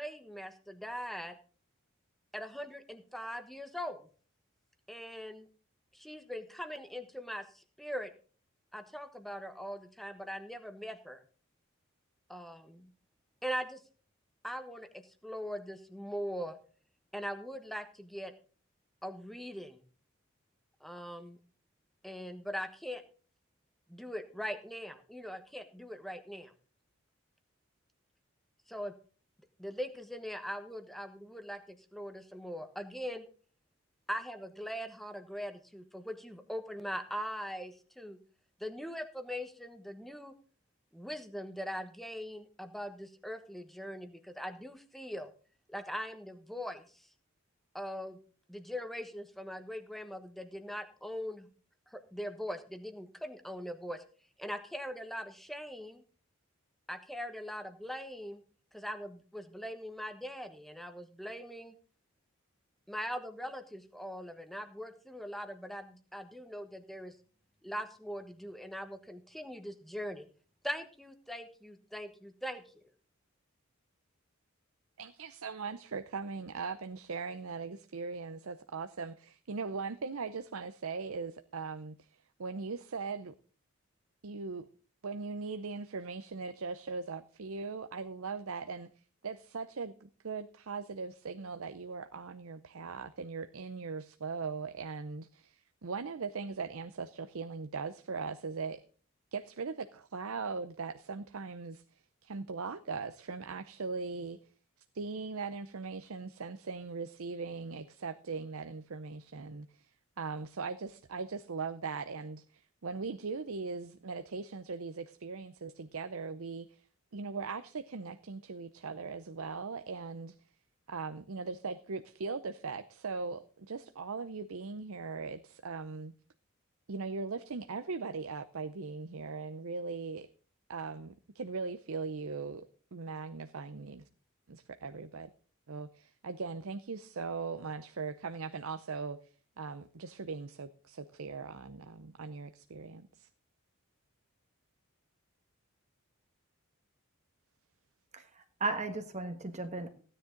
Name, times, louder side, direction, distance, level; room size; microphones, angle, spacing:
voice 1, 0.0-1.3 2.3-4.0 4.9-5.5 5.9-8.1 8.7-11.2 12.3-12.9 13.4-13.8 14.4-16.6 17.1-18.3 19.0-19.8 20.8-21.4 22.0-23.0 23.9-26.5 28.7-28.9 29.6-33.2 34.1-38.2 38.6-40.3 40.9-45.3 45.7-47.1 47.7-48.2 48.5-51.5 51.9-54.0 54.4-56.0 56.9-58.4 58.7-61.7 62.9-67.2 67.6-70.2 70.6-72.6, equal, ahead, 1.1 m, -41 dB
voice 2, 75.0-83.3 84.2-84.7 85.0-98.8 99.3-104.4 104.9-116.9 117.1-120.4 120.9-126.1 126.9-130.3 130.7-132.6 132.9-134.0 134.5-135.3 135.7-143.3, right 4 dB, 75° right, 0.7 m, -40 dB
voice 3, 148.1-149.9, right 3 dB, 30° right, 1.4 m, -36 dB
16.0 x 10.0 x 3.9 m
head